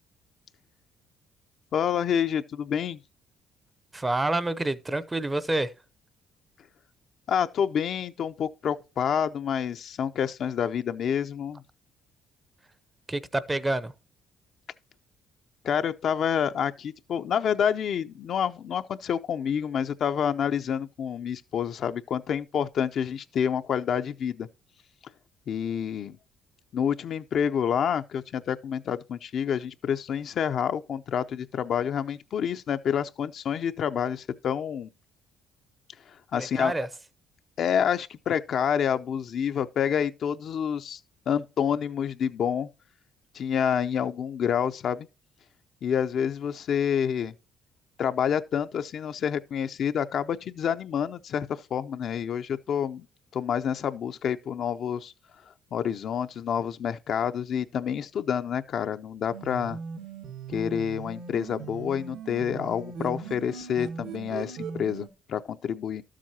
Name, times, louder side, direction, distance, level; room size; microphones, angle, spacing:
voice 1, 1.7-3.0 7.3-11.6 15.6-24.5 25.5-26.2 26.7-34.9 36.1-36.7 37.6-41.0 41.3-42.7 43.3-45.1 45.8-47.3 48.0-53.1 53.3-55.1 55.7-59.8 60.5-66.0, left 8 dB, 60° left, 0.5 m, -28 dB
voice 2, 3.9-5.7 13.1-13.9 36.4-36.9, right 2 dB, 15° right, 0.6 m, -28 dB
sound 1, 59.3-65.1, right 6 dB, 80° right, 1.4 m, -39 dB
12.5 x 7.5 x 2.8 m
cardioid pair, 100°, 0 cm